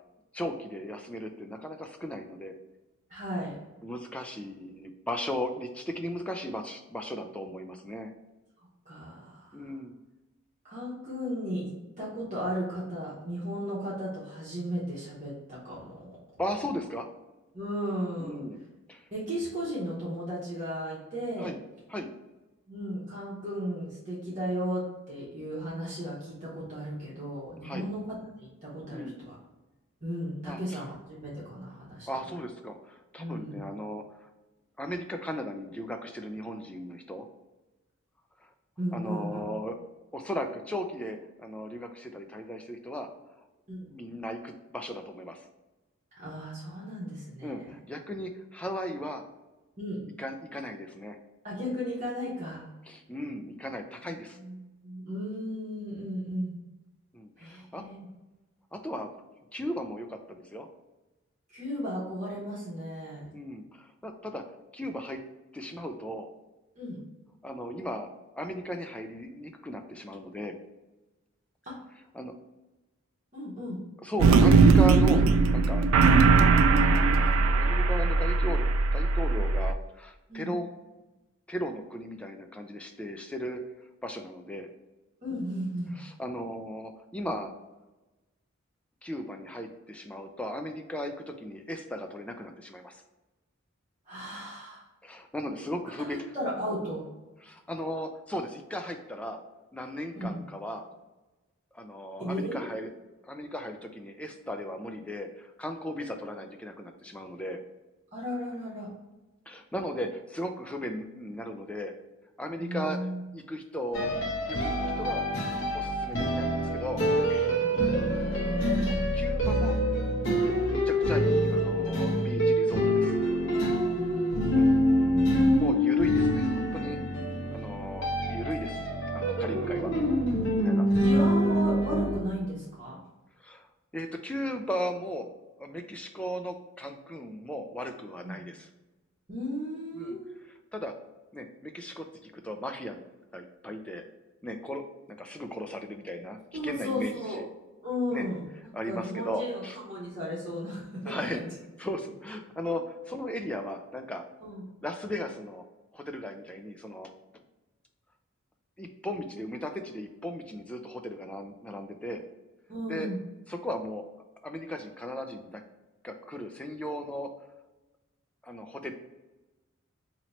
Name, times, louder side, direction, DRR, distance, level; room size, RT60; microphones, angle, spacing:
voice 1, 0.3-2.5 3.8-8.1 9.5-10.0 16.4-17.1 18.2-18.6 18.9-19.0 21.4-21.6 21.9-22.1 27.6-27.9 28.9-29.2 30.4-30.8 32.1-34.3 34.8-37.3 38.4-38.5 38.9-39.8 40.1-43.1 43.9-45.5 47.4-49.2 50.2-51.2 52.9-54.4 57.1-57.8 58.7-59.1 59.5-60.7 63.3-64.4 64.7-65.2 65.5-66.3 67.4-68.1 68.4-70.5 72.1-72.3 74.0-75.3 75.5-78.7 78.9-80.7 81.5-83.6 84.0-84.7 85.9-87.5 89.0-93.0 95.0-96.3 97.4-99.4 99.7-100.9 101.7-102.9 103.2-107.6 109.5-111.9 112.4-113.0 113.3-114.1 114.5-115.2 115.7-117.0 117.3-117.5 118.7-119.8 120.6-123.2 125.6-127.0 127.5-128.8 129.1-129.9 130.5-130.9 133.4-133.7 133.9-135.3 135.6-138.7 139.9-140.2 140.5-140.9 141.3-143.0 143.3-144.0 144.4-144.8 145.1-146.4 146.6-147.5 148.1-148.3 148.7-149.8 151.0-151.4 151.8-154.2 154.8-155.6 155.9-157.1 158.8-162.2 162.9-163.1 163.5-164.0 164.4-165.6 166.0-167.3 168.4-168.9, equal, 5° left, 5 dB, 0.3 m, -37 dB
voice 2, 3.1-3.5 8.8-9.7 10.6-16.2 17.5-18.4 19.1-21.5 22.7-29.3 30.0-32.1 33.2-33.7 38.8-39.5 43.7-43.9 46.1-47.7 49.8-50.0 51.4-52.7 54.4-54.5 54.8-56.6 57.4-58.1 61.5-63.3 66.8-67.0 71.6-71.7 73.3-73.8 80.3-80.6 85.2-86.0 94.0-94.8 96.0-97.0 100.1-100.4 102.2-102.8 108.1-108.9 112.6-113.2 117.5-119.1 123.9-125.6 129.7-130.1 131.0-133.0 138.2-138.4 139.3-140.4 146.5-147.4 147.8-151.5 154.4-154.6 162.7-163.3, equal, 35° right, -8 dB, 1.2 m, -35 dB
sound 1, 74.2-79.7, right 4 dB, 85° right, 0.3 m, -20 dB
sound 2, 113.9-132.2, equal, 60° left, 1.0 m, -26 dB
2.9 x 2.9 x 4.2 m, 1.1 s
head